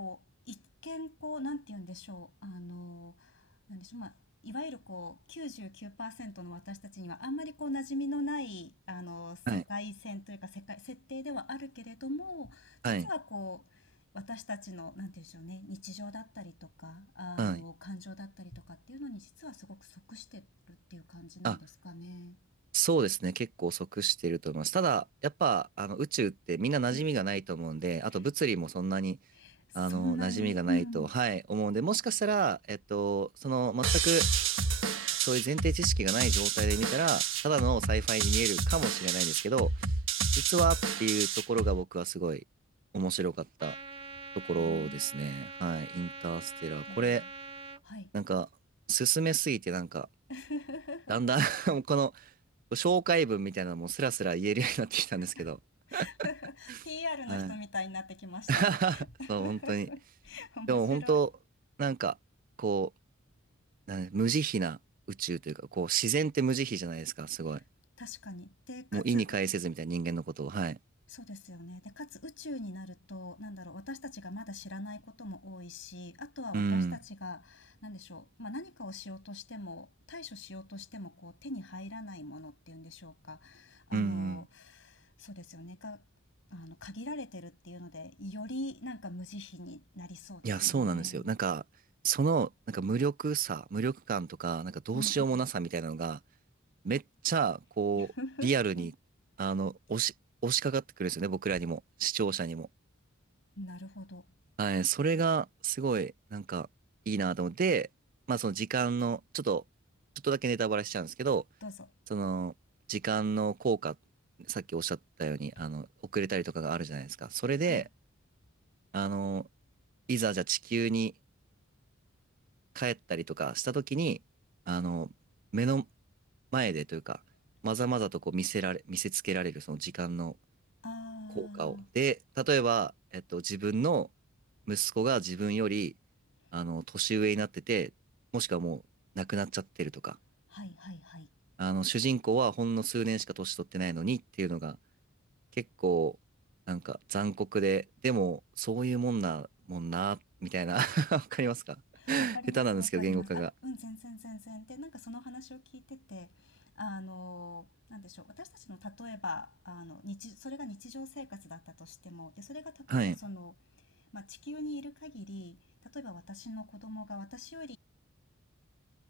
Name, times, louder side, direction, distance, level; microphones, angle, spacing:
voice 1, 0.0-3.3 3.7-4.2 4.4-13.8 14.1-22.4 26.9-27.0 28.1-28.2 29.4-29.6 29.9-31.1 44.6-45.0 46.8-47.3 47.8-48.1 50.3-51.4 54.6-54.7 55.4-55.5 55.9-61.2 67.4-67.6 68.0-69.4 71.1-86.0 86.5-91.3 94.9-95.4 98.0-98.9 103.6-104.3 111.6-111.8 117.7-117.9 130.8-131.9 140.5-141.3 152.0-163.5 164.1-167.8, left 2 dB, 65° left, 7.6 m, -42 dB
voice 2, 22.7-29.2 29.7-34.3 35.2-39.7 40.3-42.4 42.9-43.8 44.4-47.2 48.1-48.5 48.9-50.1 51.1-52.2 52.7-55.6 55.9-56.1 57.3-57.5 58.5-59.9 60.7-61.3 61.8-62.2 62.6-62.9 63.9-64.8 65.1-67.6 68.9-70.8 76.5-77.0 83.9-84.4 90.4-91.6 92.0-96.2 96.8-98.1 98.4-98.9 99.4-100.1 100.4-102.7 104.6-106.7 107.1-107.9 108.3-109.6 110.2-111.4 112.1-112.5 112.9-114.0 114.5-115.9 116.1-117.8 118.9-119.5 120.1-121.1 122.8-124.2 124.7-125.1 125.5-125.9 126.5-127.2 127.6-130.3 131.4-134.1 134.7-135.9 136.5-137.9 138.3-138.8 139.2-140.2 141.6-144.8 145.6-146.1 146.7-151.8 152.1-153.5 162.9-163.2, right 5 dB, 45° right, 0.4 m, -31 dB
sound 1, 33.8-41.8, right 5 dB, 75° right, 1.4 m, -30 dB
Trumpet, 43.6-47.8, right 3 dB, 25° right, 1.9 m, -44 dB
head